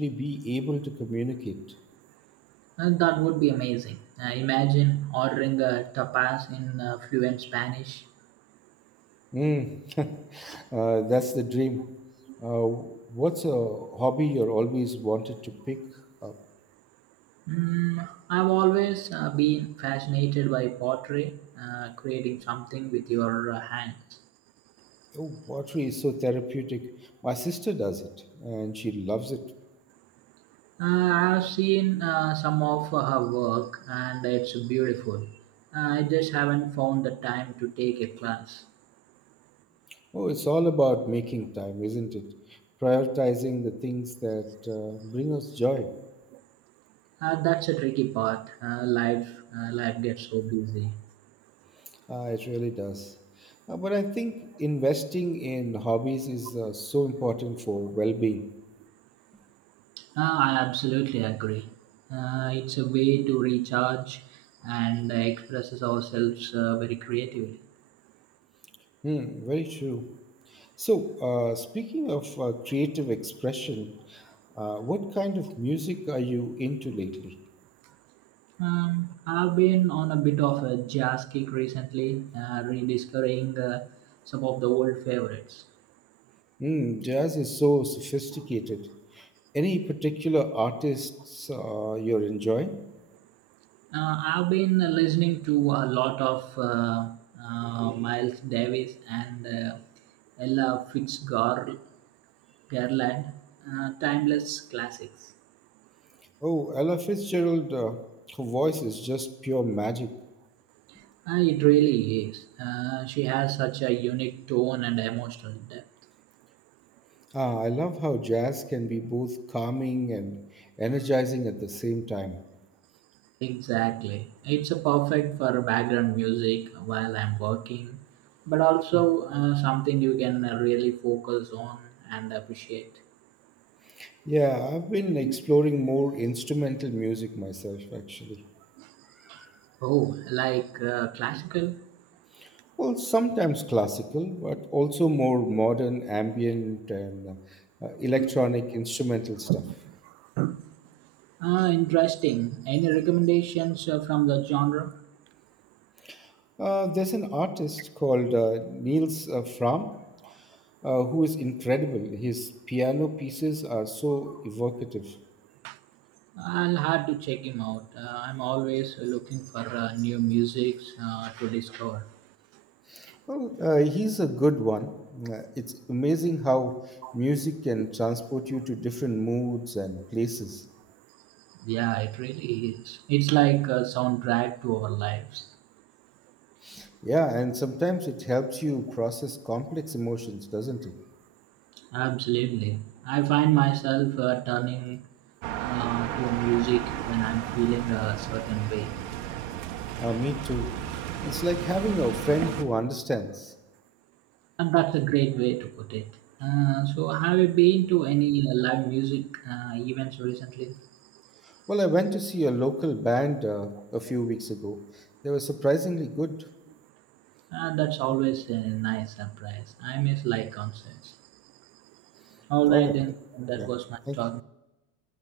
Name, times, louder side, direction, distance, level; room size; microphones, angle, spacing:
voice 1, 0.0-1.5 9.3-9.7 10.0-10.1 10.3-11.8 12.4-15.8 16.2-16.3 25.1-26.8 27.2-28.1 28.4-29.4 40.1-42.2 42.8-45.9 52.1-53.1 53.4-58.4 69.0-70.0 70.5-74.2 74.6-77.3 86.6-88.8 89.2-89.3 89.5-92.7 106.4-108.0 108.3-110.1 117.3-120.4 120.8-122.4 134.0-138.4 142.8-147.4 147.8-149.5 156.1-156.3 156.6-159.9 160.8-165.0 172.9-176.7 177.1-180.6 186.6-190.9 200.0-200.7 201.2-203.5 211.7-214.8 215.2-216.3 222.7-222.9 223.5-223.7 224.1-224.2, right 1 dB, ahead, 1.1 m, -28 dB
voice 2, 2.8-8.0 12.3-12.4 17.5-24.0 30.8-35.3 35.7-38.6 47.2-51.0 55.4-55.5 60.0-61.7 62.1-64.2 64.6-67.6 69.7-69.8 78.6-83.9 84.3-85.6 93.9-99.8 100.4-101.9 102.7-105.3 111.3-115.8 123.4-128.0 128.5-132.9 135.3-135.4 138.8-138.9 139.3-139.4 139.8-141.8 148.1-148.3 149.5-150.7 151.4-155.0 160.2-160.3 165.6-165.8 166.4-172.0 177.0-177.2 181.6-185.5 188.9-189.0 191.9-195.1 195.6-198.9 204.6-206.1 206.4-210.8 217.5-221.1 222.5-224.4, right 20 dB, 60° right, 0.6 m, -27 dB
sound 1, 195.4-202.6, right 12 dB, 80° right, 1.4 m, -34 dB
13.5 x 10.0 x 8.9 m
supercardioid pair, 145°, 35 cm